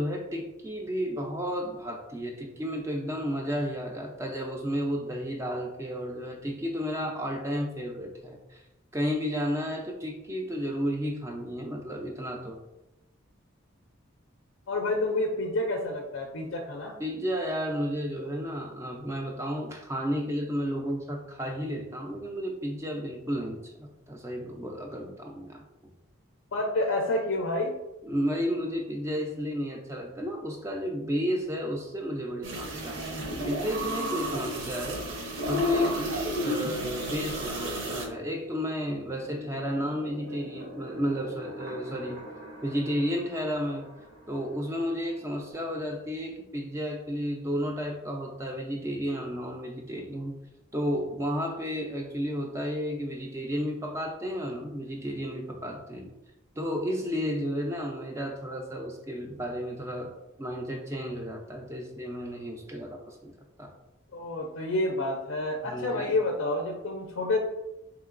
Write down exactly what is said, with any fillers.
जो है टिक्की भी बहुत भाती है, टिक्की में तो एकदम मज़ा ही आ जाता है जब उसमें वो दही डाल के, और जो है टिक्की तो मेरा ऑल टाइम फ़ेवरेट है। कहीं भी जाना है तो टिक्की तो ज़रूर ही खानी है, मतलब इतना तो। और भाई तुमको ये पिज्जा कैसा लगता है, पिज्जा खाना? पिज़्ज़ा यार मुझे जो है ना, अब मैं बताऊँ, खाने के लिए तो मैं लोगों के साथ खा ही लेता हूँ, लेकिन मुझे पिज़्ज़ा बिल्कुल नहीं अच्छा लगता, सही बोल अगर बताऊँ मैं आपको। बट ऐसा क्यों भाई? भाई मुझे पिज़्ज़ा इसलिए नहीं अच्छा लगता ना, उसका जो बेस है उससे मुझे बड़ी समस्या है। बेस में कोई समस्या है, मुझे अ, बेस से समस्या है। एक तो मैं वैसे ठहरा नॉन वेजिटेरियन, म मतलब सॉ अ, सॉरी, वेजिटेरियन ठहरा मैं, तो उसमें मुझे एक समस्या हो जाती है कि पिज़्ज़ा एक्चुअली दोनों टाइप का होता है, वेजिटेरियन और नॉन वेजिटेरियन। तो वहाँ पे एक्चुअली होता ये है कि वेजिटेरियन भी पकाते हैं और नॉन वेजिटेरियन भी पकाते हैं। तो इसलिए जो है ना, मेरा थोड़ा-सा उसके बारे में थोड़ा माइंडसेट चेंज हो जाता है, तो इसलिए मैं नहीं उसको ज़्यादा पसंद करता। ओह! तो ये बात है। हाँ अच्छा भाई जी। ये बताओ जब तुम छोटे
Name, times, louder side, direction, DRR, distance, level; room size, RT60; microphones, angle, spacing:
voice 1, 0.0-8.6 8.9-12.6 17.0-25.9 28.0-35.0 35.4-42.2 42.6-43.9 44.3-50.4 50.7-56.1 56.6-60.1 60.4-63.3 63.6-63.7 65.6-66.1, equal, 15° right, 1 dB, 0.3 m, -32 dB
voice 2, 14.7-16.9 26.5-27.7 64.1-67.4, left 2 dB, 70° left, 2 dB, 0.4 m, -29 dB
sound 1, 32.4-38.1, equal, 70° right, 0.7 m, -31 dB
sound 2, 39.0-45.5, equal, 90° right, 1.0 m, -44 dB
3.8 x 2.8 x 2.4 m, 0.94 s
head